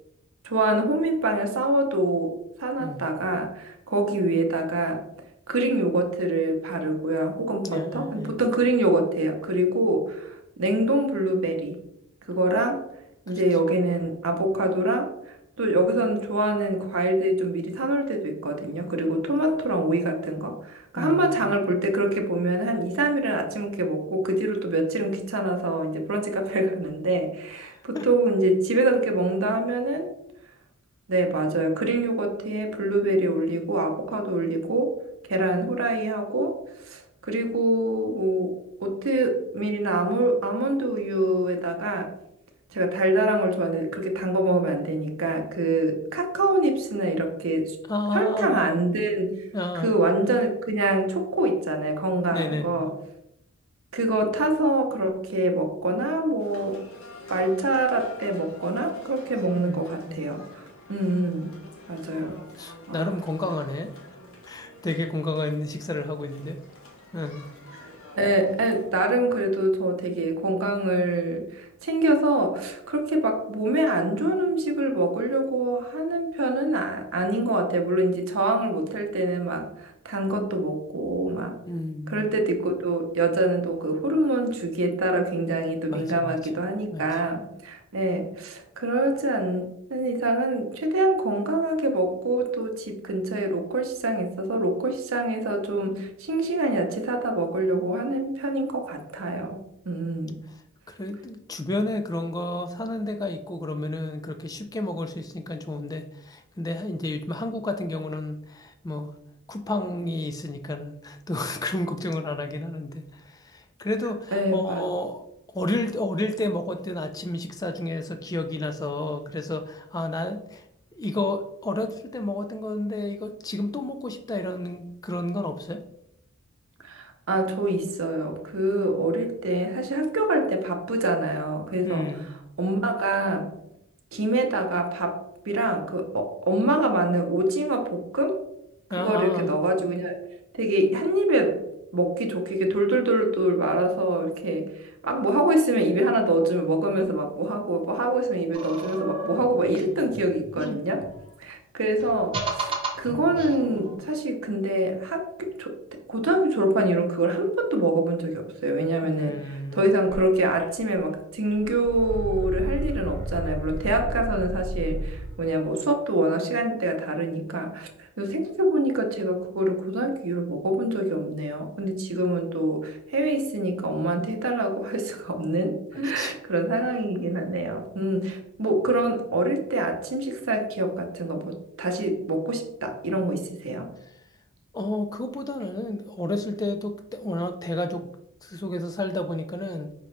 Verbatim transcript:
좋아하는 호밀빵을 사워도 사놨다가 거기 위에다가 그릭 요거트를 바르고요. 혹은 버터? 네, 네. 보통 그릭 요거트예요. 그리고 냉동 블루베리 그거랑 이제 여기는 아보카도랑 또 여기서는 좋아하는 과일들이 좀 미리 사놓을 때도 있거든요. 그리고 토마토랑 오이 같은 거. 그러니까 한번 장을 볼 때 그렇게 보면 한 이, 삼 일은 아침 먹게 먹고 그 뒤로 또 며칠은 귀찮아서 이제 브런치 카페를 가는데 보통 이제 집에서 그렇게 먹는다 하면은 네 맞아요. 그릭 요거트에 블루베리 올리고 아보카도 올리고 계란 후라이 하고 그리고 뭐 오트밀이나 아몬, 아몬드 우유에다가 제가 달달한 걸 좋아하는데 그렇게 단 거 먹으면 안 되니까 그 카카오 닙스나 이렇게 아, 설탕 안 든 그 아, 완전 그냥 초코 있잖아요. 건강한 네네. 거. 그거 타서 그렇게 먹거나 뭐 말차 라떼 먹거나 그렇게 먹는 것 같아요. 음, 음, 맞아요. 나름 어. 건강하네. 되게 건강한 식사를 하고 있는데. 응. 에, 에, 나름 그래도 저 되게 건강을 챙겨서 그렇게 막 몸에 안 좋은 음식을 먹으려고 하는 편은 아, 아닌 것 같아요. 물론 이제 저항을 못할 때는 막 단 것도 먹고 막 음, 그럴 때도 있고 또 여자는 또 그 호르몬 주기에 따라 굉장히 또 맞아, 맞아, 민감하기도 맞아. 하니까 네, 그러지 않는 이상은 최대한 건강하게 먹고 또 집 근처에 로컬 시장이 있어서 로컬 시장에서 좀 싱싱한 야채 사다 먹으려고 하는 편인 것 같아요. 음. 그래, 주변에 그런 거 사는 데가 있고 그러면은 그렇게 쉽게 먹을 수 있으니까 좋은데, 근데 이제 요즘 한국 같은 경우는 뭐 쿠팡이 있으니까 또 그런 걱정을 안 하긴 하는데, 그래도 네, 맞, 어 어릴 어릴 때 먹었던 아침 식사 중에서 기억이 나서 그래서 아, 나 이거 어렸을 때 먹었던 건데 이거 지금 또 먹고 싶다 이런 그런 건 없어요? 아, 저 있어요. 그 어릴 때 사실 학교 갈 때 바쁘잖아요. 그래서 음, 엄마가 김에다가 밥이랑 그 어, 엄마가 만든 오징어 볶음 아, 그거를 이렇게 아, 넣어가지고 그냥 되게 한 입에 먹기 좋게 이렇게 돌돌돌돌 말아서 이렇게 막 뭐 하고 있으면 입에 하나 넣어주면 먹으면서 막 뭐 하고 뭐 하고 있으면 입에 넣어주면서 막 뭐 하고 막 이랬던 기억이 있거든요. 그래서 그거는 사실 근데 학교 조- 고등학교 졸업한 이후로 그걸 한 번도 먹어본 적이 없어요. 왜냐면은 더 음, 이상 그렇게 아침에 막 등교를 할 일은 없잖아요. 물론 대학 가서는 사실 뭐냐 뭐 수업도 워낙 시간대가 다르니까. 그래서 생각해보니까 제가 그거를 고등학교 이후로 먹어본 적이 없네요. 근데 지금은 또 해외에 있으니까 엄마한테 해달라고 할 수가 없는 그치. 그런 상황이긴 하네요. 음, 뭐 그런 어릴 때 아침 식사 기억 같은 거 뭐 다시 먹고 싶다 이런 거 있으세요? 어, 그것보다는 어렸을 때도 워낙 대가족 속에서 살다 보니까는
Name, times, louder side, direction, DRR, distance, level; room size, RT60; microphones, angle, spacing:
voice 1, 0.4-2.3 2.6-5.0 5.5-11.8 12.3-12.8 13.3-30.1 31.1-34.9 35.3-36.6 36.9-42.1 42.7-47.8 48.1-49.5 49.8-52.9 53.9-56.9 57.3-60.6 60.9-61.6 61.9-63.2 68.1-79.7 80.0-81.6 82.1-99.6 99.9-100.4 114.3-114.9 126.8-132.1 132.6-133.6 134.1-138.4 139.0-140.1 140.6-141.6 141.9-151.0 151.4-155.8 156.1-183.9, right 1 dB, 65° right, 4 dB, 0.7 m, -25 dB
voice 2, 2.8-3.1 7.6-8.3 21.0-21.5 27.9-28.1 47.9-48.7 49.5-49.9 52.3-52.8 59.5-60.4 62.6-63.9 64.5-66.6 67.1-67.5 81.6-82.3 85.9-86.4 86.9-87.1 100.9-109.1 109.5-115.2 115.5-120.6 120.9-125.8 131.8-132.3 138.9-139.5 150.6-150.8 159.0-159.8 176.2-176.3 184.7-188.1 188.4-189.9, left 1 dB, 15° left, 8 dB, 0.3 m, -31 dB
sound 1, 56.4-68.9, left 2 dB, 70° left, 1.1 m, -46 dB
sound 2, 148.5-151.3 152.0-154.0, right 3 dB, 25° right, 0.8 m, -34 dB
sound 3, 160.1-160.2 160.6-161.1 161.4-165.4, equal, 90° left, 1.3 m, -31 dB
5.3 x 2.9 x 3.1 m, 0.79 s
head